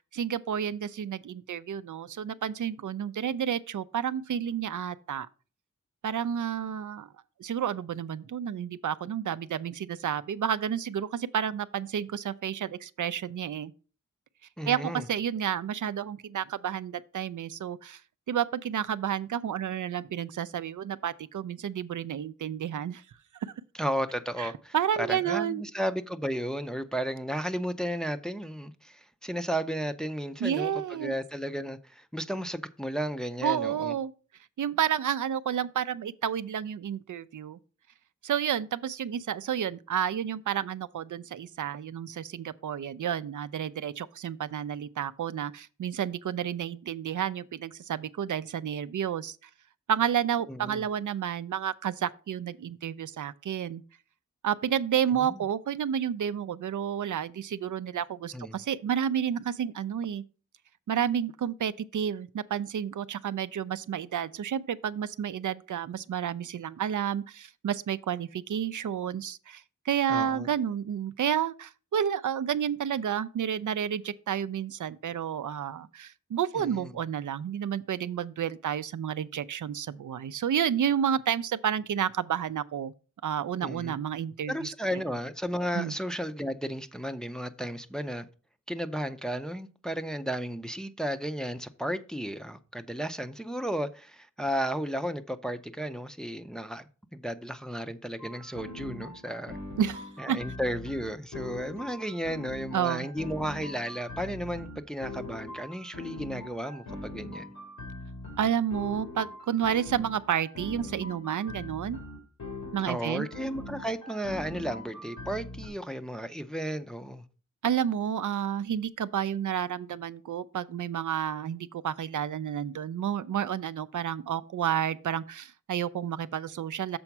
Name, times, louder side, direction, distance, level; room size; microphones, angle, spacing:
voice 1, 0.1-5.3 6.0-7.1 7.4-13.7 14.7-18.0 18.3-23.0 23.4-23.5 24.4-25.6 30.4-31.1 33.4-34.1 34.6-37.6 38.2-49.4 49.9-53.8 54.4-60.2 60.9-82.9 83.2-84.5 85.7-85.9 99.8-100.4 102.7-103.1 108.4-112.0 112.7-113.3 117.6-127.0, right 9 dB, 75° right, 0.5 m, -30 dB
voice 2, 14.6-15.1 23.7-33.9 50.5-50.8 55.1-55.4 58.3-58.6 70.1-70.5 76.6-76.9 83.6-84.0 84.5-88.3 88.7-99.6 100.2-107.5 112.8-117.2, equal, ahead, 0.5 m, -34 dB
sound 1, 98.2-115.7, left 2 dB, 90° left, 2.9 m, -42 dB
7.0 x 4.4 x 5.9 m
wide cardioid pair, 100°, 31 cm